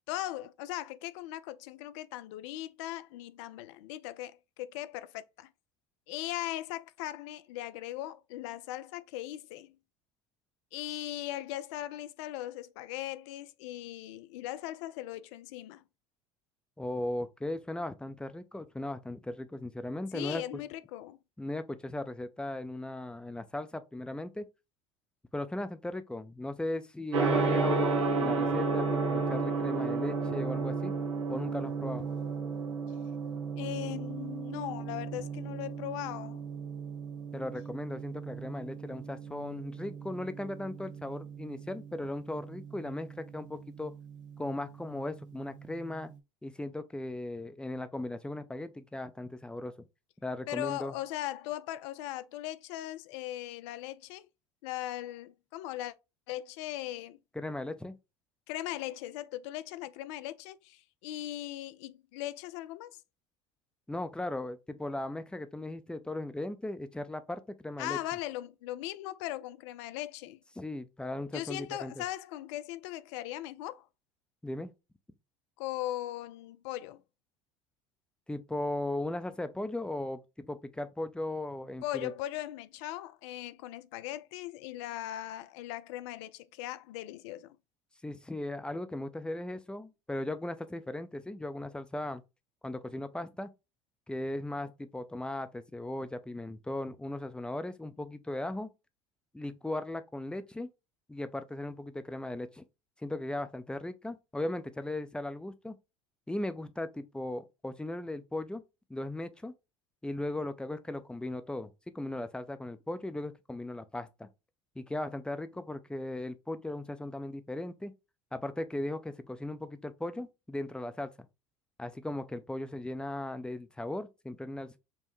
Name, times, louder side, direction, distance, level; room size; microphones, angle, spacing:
voice 1, 0.1-5.5 6.1-9.8 10.7-15.8 20.1-21.2 33.6-36.4 50.5-54.3 54.6-55.9 56.3-57.2 58.5-63.0 67.8-70.4 71.3-73.9 75.6-77.0 81.8-87.6, left 14 dB, 70° left, 0.4 m, -39 dB
voice 2, 16.8-20.4 21.4-24.5 25.3-30.9 31.3-32.1 37.3-43.9 44.4-46.1 46.4-49.7 50.2-51.0 57.3-57.9 63.9-68.0 70.6-72.0 74.4-74.7 78.3-80.2 80.5-82.1 88.0-92.2 92.6-93.5 94.1-98.7 99.3-100.7 101.1-102.6 103.0-105.7 106.3-108.6 108.9-109.5 110.0-114.3 114.8-117.9 118.3-121.3 121.8-124.8, left 1 dB, 5° left, 0.5 m, -37 dB
Gong, 27.1-46.1, right 4 dB, 90° right, 0.9 m, -34 dB
5.5 x 2.1 x 3.1 m
hypercardioid pair, 75°, 15 cm